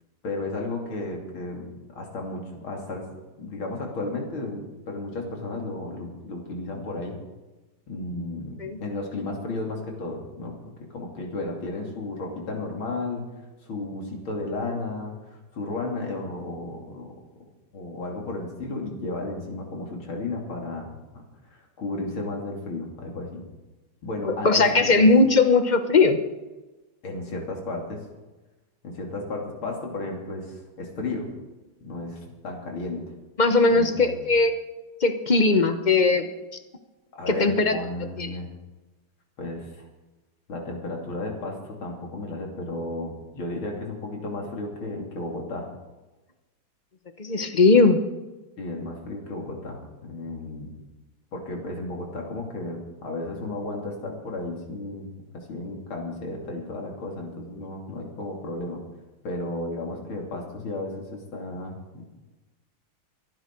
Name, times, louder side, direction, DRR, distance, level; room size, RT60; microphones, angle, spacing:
voice 1, 0.2-1.7 2.0-3.1 3.4-7.2 7.9-13.3 13.6-17.1 17.7-21.0 21.5-23.4 24.0-25.1 27.0-28.0 28.8-31.3 31.8-33.0 33.7-34.2 37.1-38.5 39.4-39.8 40.5-45.7 48.6-50.7 51.3-58.8 59.2-62.0, left 2 dB, 85° left, 0 dB, 3.6 m, -33 dB
voice 2, 24.3-26.2 33.4-34.6 35.0-36.3 37.3-37.8 38.2-38.3 47.2-48.0, left 3 dB, 35° left, 8 dB, 0.7 m, -19 dB
24.0 x 11.5 x 4.6 m, 1.1 s
omnidirectional pair, 2.2 m